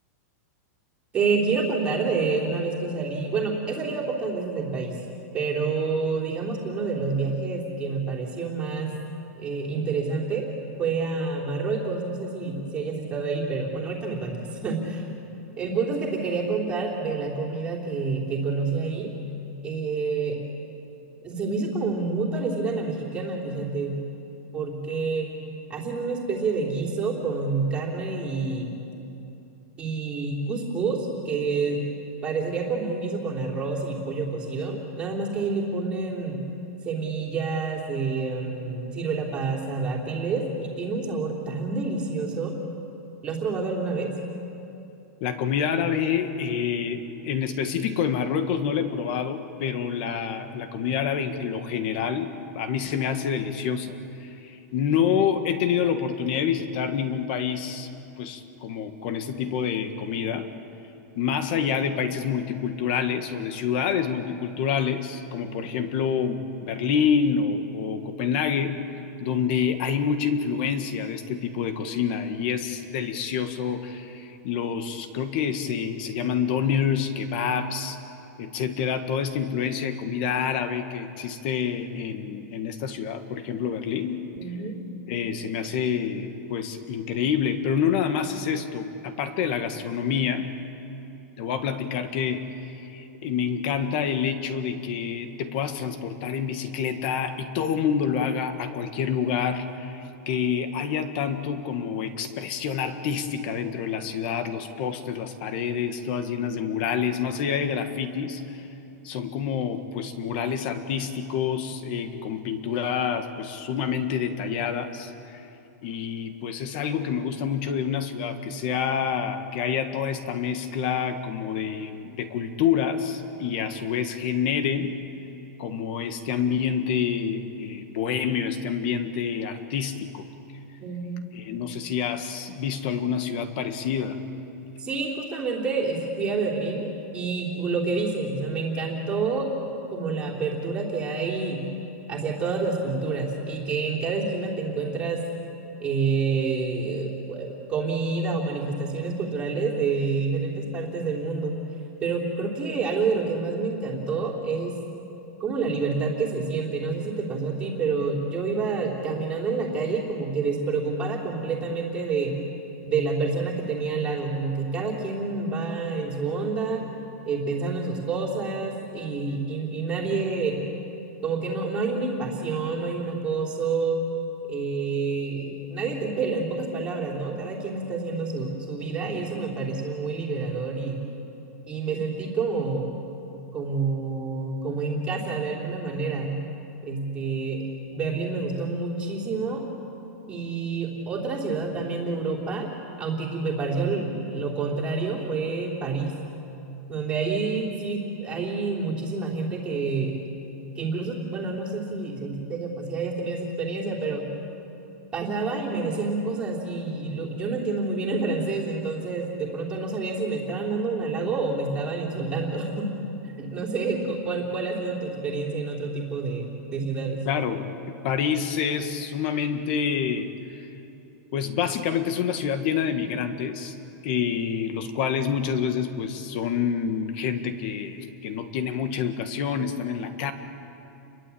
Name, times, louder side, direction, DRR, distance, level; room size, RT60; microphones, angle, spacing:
voice 1, 1.1-5.0 5.3-8.9 9.3-10.5 10.8-15.1 15.6-19.1 19.6-20.4 21.2-24.0 24.5-25.3 25.7-28.7 29.8-32.0 32.2-36.4 36.8-42.5 43.2-44.1 84.4-84.8 130.8-131.2 134.8-139.5 139.9-141.7 142.1-145.2 145.8-151.6 152.0-154.7 155.4-162.4 162.8-166.8 167.2-170.6 171.2-174.0 174.5-181.0 181.7-183.0 183.5-186.4 186.8-187.6 187.9-189.6 190.3-192.7 193.0-196.2 196.9-200.2 200.7-204.3 205.1-212.9 213.4-217.2, right 4 dB, 15° right, -3 dB, 3.4 m, -28 dB
voice 2, 45.2-57.9 58.2-60.5 61.2-68.8 69.2-78.0 78.4-84.2 85.1-90.5 91.4-108.7 109.0-115.4 115.8-125.0 125.6-130.3 131.3-134.2 217.3-220.3 220.6-220.7 221.3-223.8 224.0-230.3, left 7 dB, 35° left, 8 dB, 1.7 m, -27 dB
29.5 x 22.5 x 8.6 m, 2.9 s
supercardioid pair, 175°, 9 cm